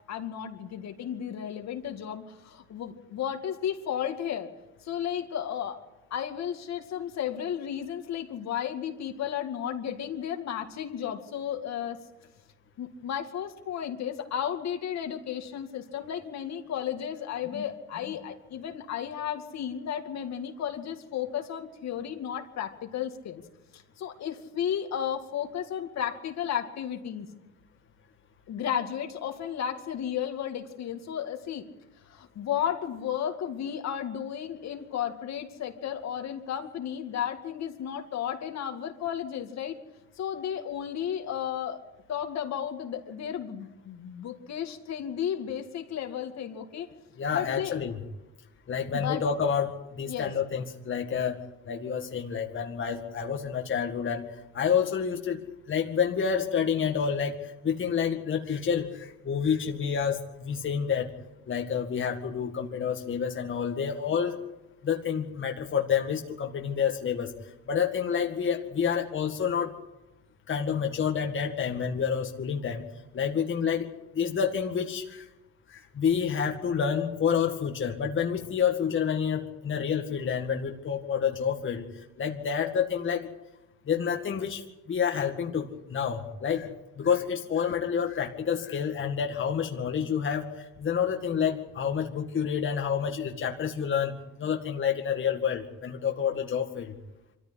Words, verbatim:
I'm not g- getting the relevant job. W- what is the fault here? So like uh, I will share some several reasons like why the people are not getting their matching jobs. So uh, s- m- my first point is outdated education system. Like many colleges, i will i, I even I have seen that ma- many colleges focus on theory, not practical skills. So if we uh, focus on practical activities, graduates often lacks a real world experience. So uh, see, what work we are doing in corporate sector or in company, that thing is not taught in our colleges, right? So they only uh, talked about the, their b- bookish thing, the basic level thing, okay? Yeah, but they actually, like when we but talk about these kind yes. of things, like uh, like you were saying, like when my, I was in my childhood, and I also used to, like when we are studying and all, like we think like the teacher who which we are we saying that like uh, we have to do complete our syllabus and all, they all the thing matter for them is to completing their syllabus. But I think like we we are also not kind of matured at that time when we are our schooling time. Like we think like is the thing which we have to learn for our future. But when we see our future when in a, in a real field, and when we talk about a job field, like that's the thing, like there's nothing which we are helping to now, like because it's all matter your practical skill, and that how much knowledge you have is another thing, like how much book you read and how much chapters you learn, another thing, like in a real world when we talk about the job field.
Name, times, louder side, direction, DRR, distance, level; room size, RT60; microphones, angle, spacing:
voice 1, 0.1-4.5 4.8-5.8 6.1-12.0 12.8-23.4 23.7-27.3 28.5-31.7 32.1-39.8 40.2-41.8 42.1-46.9 47.3-47.8 48.9-49.2 50.1-50.3, left 9 dB, 55° left, 5 dB, 2.4 m, -33 dB
voice 2, 47.2-48.0 48.7-51.4 51.7-54.3 54.5-55.4 55.7-61.1 61.5-64.3 64.8-67.3 67.7-69.7 70.5-72.9 73.1-73.9 74.1-75.3 75.7-83.3 83.9-86.7 87.0-96.9, left 7 dB, 40° left, 2 dB, 2.0 m, -29 dB
25.0 x 14.0 x 9.8 m, 1.0 s
cardioid pair, 105°, 32 cm